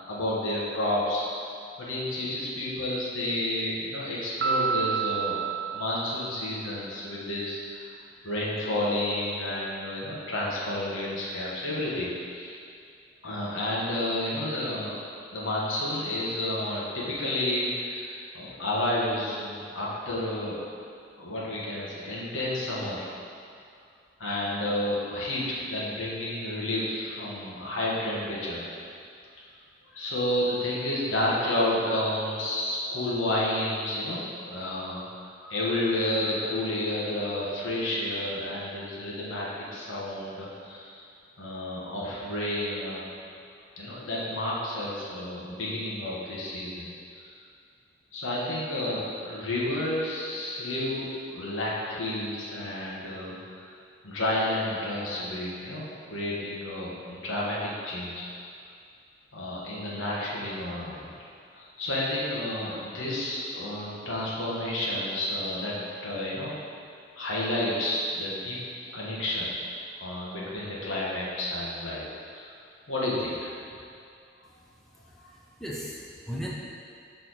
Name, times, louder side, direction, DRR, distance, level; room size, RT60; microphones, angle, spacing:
voice 1, 0.1-1.2 1.8-7.8 8.2-12.5 13.2-15.0 15.3-20.6 21.2-23.1 24.2-28.6 29.9-35.0 35.4-41.0 41.4-43.1 43.8-47.3 48.1-53.7 54.0-58.2 59.3-61.1 61.5-65.8 66.0-66.5 67.1-68.6 68.9-69.5 70.0-72.0 72.3-72.5 72.9-73.5, left 1 dB, 85° left, -6 dB, 1.3 m, -30 dB
Piano, 4.4-7.0, right 7 dB, 55° right, 0.7 m, -30 dB
voice 2, 74.4-76.5, equal, ahead, -5 dB, 0.6 m, -39 dB
6.4 x 4.2 x 4.1 m, 2.4 s
head